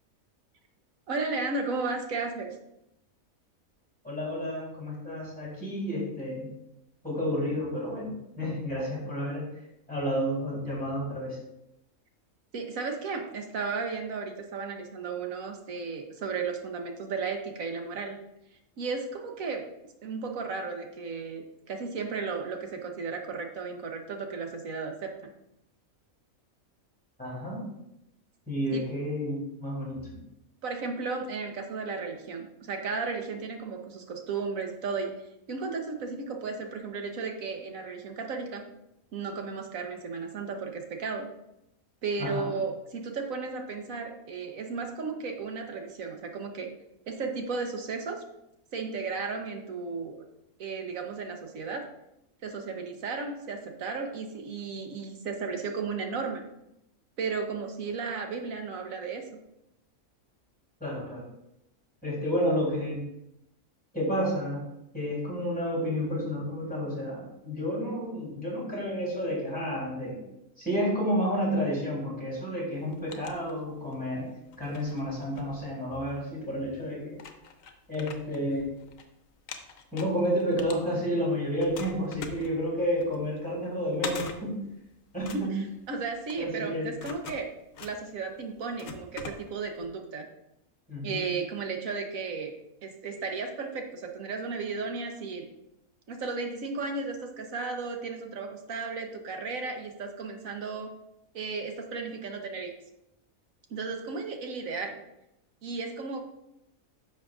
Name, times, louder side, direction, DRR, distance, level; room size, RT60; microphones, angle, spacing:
voice 1, 1.1-2.6 12.5-18.2 18.8-19.7 20.0-25.3 28.7-28.8 30.6-35.1 35.5-38.6 39.1-41.3 42.0-46.7 47.1-48.2 48.7-50.2 50.6-51.9 52.4-56.4 57.2-59.3 85.3-87.5 87.8-90.3 91.0-92.5 92.8-95.5 96.1-100.9 101.3-102.7 103.7-105.0 105.6-106.2, right 4 dB, 70° right, 4 dB, 1.4 m, -34 dB
voice 2, 4.0-6.5 7.0-9.5 9.9-11.4 27.2-27.6 28.5-30.2 42.2-42.5 60.8-61.3 62.0-63.0 63.9-64.6 64.9-70.2 70.6-74.3 74.6-77.2 77.9-78.7 79.9-84.6 85.1-85.6 86.4-86.9 90.9-91.2, equal, 5° left, -5 dB, 3.0 m, -30 dB
sound 1, 72.7-74.0 74.5-76.2 76.8-76.9 77.1-79.0 79.3-81.3 81.6-89.9, left 5 dB, 70° left, 1.1 m, -43 dB
10.0 x 6.2 x 2.4 m, 0.83 s
omnidirectional pair, 1.5 m